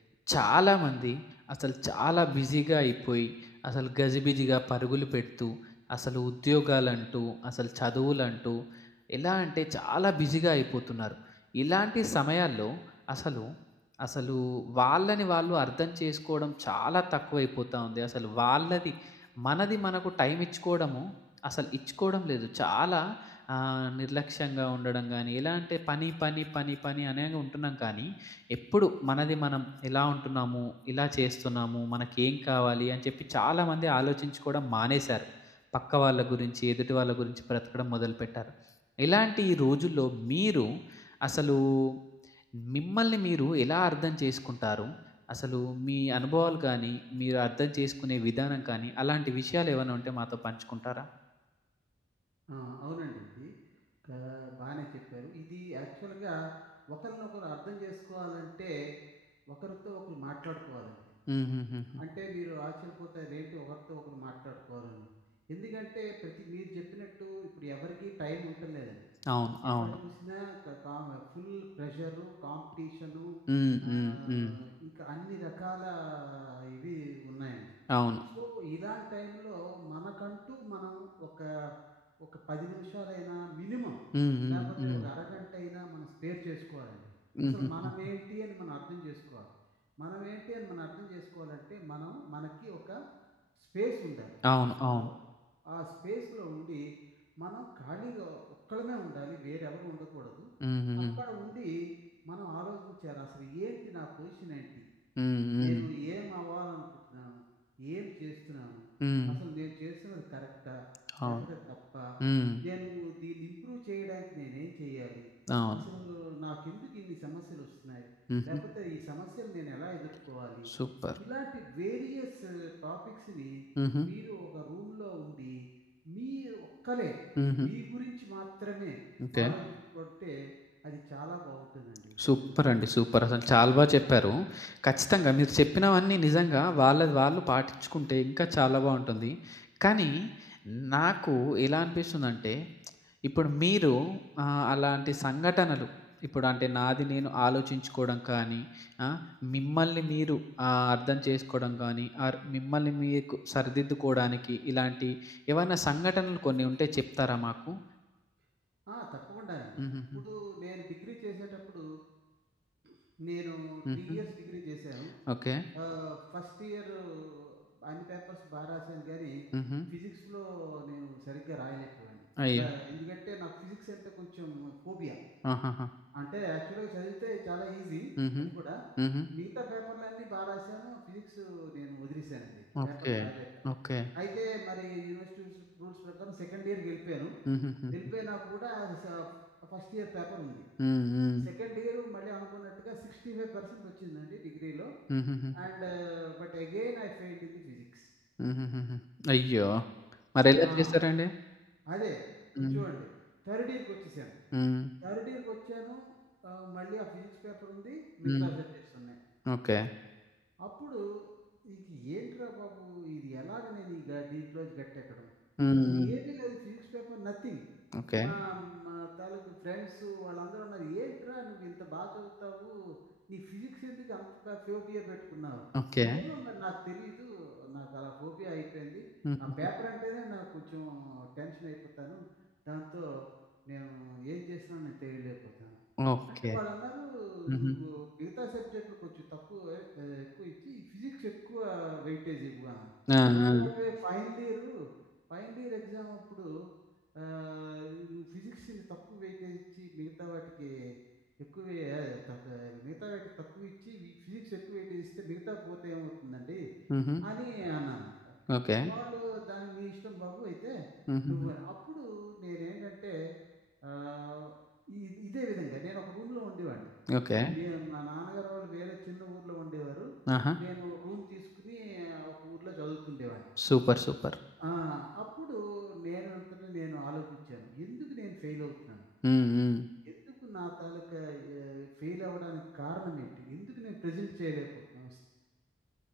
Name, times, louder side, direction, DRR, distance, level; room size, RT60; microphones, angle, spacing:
voice 1, 0.3-1.2 1.5-5.6 5.9-11.2 11.5-12.8 13.1-13.6 14.0-19.1 19.4-21.1 21.4-21.7 22.0-28.4 28.7-35.2 35.9-38.4 39.0-42.0 42.5-45.0 45.3-51.1 61.3-61.9 69.3-70.0 73.5-74.6 77.9-78.2 84.1-85.1 87.4-87.7 94.4-95.1 100.6-101.2 105.2-105.9 109.0-109.4 111.2-111.5 112.2-112.6 115.5-115.8 118.3-118.6 120.6-121.1 123.8-124.1 127.4-127.7 129.2-129.5 132.2-142.7 143.2-145.9 146.3-157.8 159.8-160.2 163.9-164.2 165.3-165.7 169.5-169.9 172.4-172.7 175.4-175.9 178.2-178.5 179.0-179.3 182.7-183.3 183.6-184.1 187.5-187.9 190.8-191.5 195.1-195.5 198.4-199.8 200.3-201.3 202.6-202.8 204.5-204.9 208.2-208.5 209.5-209.9 215.6-216.1 217.9-218.3 225.7-226.2 229.2-229.4 236.0-236.6 237.5-237.8 243.1-243.7 256.9-257.2 258.5-258.9 261.1-261.5 267.1-267.5 270.3-270.6 273.6-274.3 279.2-279.9, left 2 dB, 20° left, 13 dB, 0.4 m, -29 dB
voice 2, 52.5-53.5 54.0-56.5 56.9-58.9 59.5-61.0 62.0-65.1 65.5-69.0 69.6-73.4 73.8-77.7 78.4-81.7 82.5-84.0 84.5-87.1 87.4-89.5 90.0-93.0 93.7-94.4 94.8-95.1 95.6-96.9 97.4-100.5 101.0-101.9 102.2-104.9 105.6-107.4 107.8-108.9 109.3-110.9 111.2-112.2 112.6-115.3 115.7-118.1 118.4-120.7 121.2-123.6 124.0-125.7 126.0-127.2 127.6-129.0 129.3-130.5 130.8-132.5 158.9-162.0 162.8-165.1 165.7-169.4 169.9-172.2 172.5-175.2 176.1-178.1 178.4-178.8 179.3-183.5 184.1-187.3 187.9-189.3 189.7-190.6 191.4-194.9 195.5-198.1 200.6-200.9 201.9-202.2 202.6-203.1 203.4-204.4 205.0-206.1 206.4-209.2 210.6-211.3 211.6-215.3 215.8-217.7 218.2-223.0 223.3-225.6 226.0-229.0 229.4-232.2 232.7-233.3 233.7-235.8 236.3-242.9 243.3-244.9 245.3-246.7 247.1-251.0 251.5-253.2 253.5-256.7 257.2-258.3 258.8-260.9 261.3-263.3 263.8-264.6 264.9-266.9 267.3-270.1 270.6-273.5 274.6-279.0 280.0-285.2, right 2 dB, 65° right, 1 dB, 0.8 m, -41 dB
10.5 x 8.5 x 5.4 m, 1.1 s
head